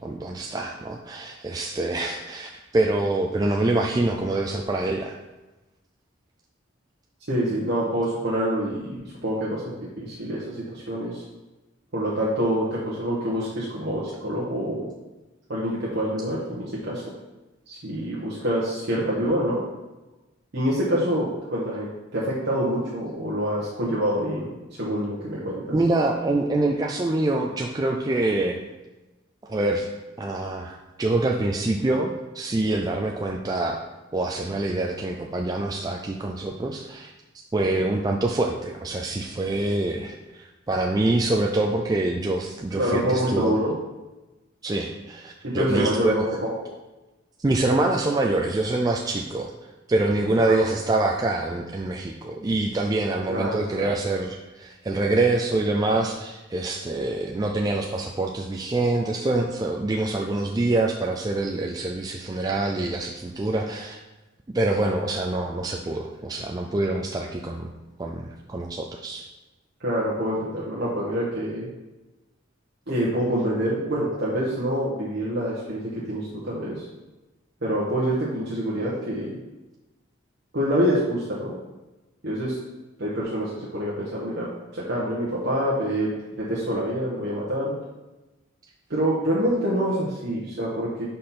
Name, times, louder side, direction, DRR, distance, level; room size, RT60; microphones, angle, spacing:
voice 1, 0.0-5.2 25.7-28.6 29.4-29.9 30.2-33.8 34.1-37.1 37.5-43.5 44.6-46.2 47.4-64.0 64.5-67.7 68.0-69.2, right 2 dB, 20° right, 1 dB, 0.3 m, -25 dB
voice 2, 7.3-11.2 11.9-14.9 15.5-17.0 17.7-19.6 20.5-24.5 24.8-25.8 42.8-43.7 45.4-46.7 50.4-50.7 53.3-53.9 69.8-71.7 72.9-76.8 77.6-79.4 80.5-81.5 82.2-82.6 83.0-84.5 84.7-86.1 86.4-87.7 88.9-91.0, equal, 55° right, -7 dB, 1.2 m, -26 dB
5.3 x 4.2 x 5.8 m, 1.1 s
head